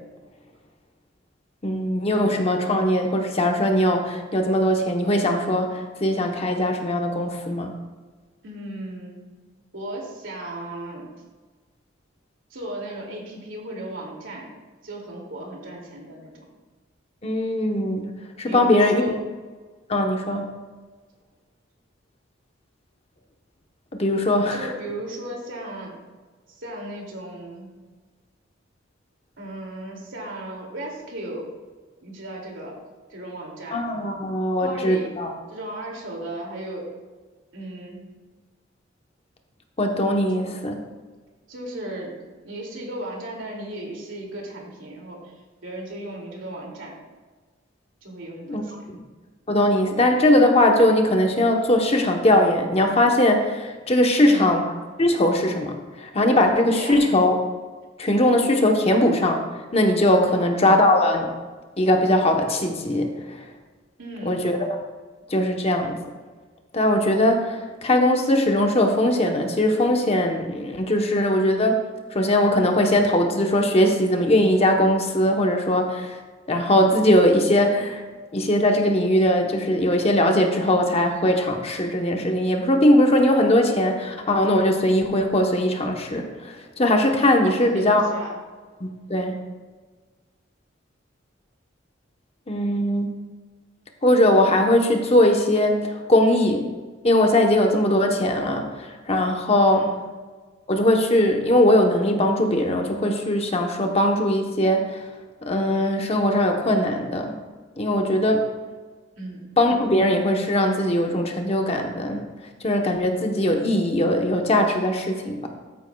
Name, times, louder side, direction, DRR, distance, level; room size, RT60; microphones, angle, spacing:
voice 1, 1.6-7.7 17.2-18.1 18.4-19.1 19.9-20.5 24.0-24.7 33.7-35.3 39.8-40.8 48.5-48.6 49.5-54.6 55.0-57.4 58.0-59.4 59.7-61.3 61.8-63.4 64.2-64.7 65.3-66.0 66.7-71.8 72.1-76.2 76.5-78.0 78.3-88.0 88.8-89.4 92.5-93.2 94.0-96.7 97.0-99.9 100.7-105.0 105.4-107.3 107.8-108.4 109.6-112.3 112.6-115.5, left 1 dB, 30° left, 3 dB, 1.0 m, -20 dB
voice 2, 8.4-9.2 9.7-11.0 12.5-14.5 14.8-16.5 18.4-19.2 24.5-26.0 26.5-27.7 29.4-31.5 32.0-32.7 33.1-33.8 34.6-35.1 35.5-36.9 37.5-38.0 41.5-42.1 42.4-46.9 48.0-49.0 54.2-54.5 56.7-57.1 60.3-60.5 64.0-64.5 87.4-88.4 99.7-99.9 109.2-109.5, right 1 dB, 80° right, -1 dB, 2.5 m, -35 dB
13.5 x 9.1 x 2.3 m, 1.4 s
head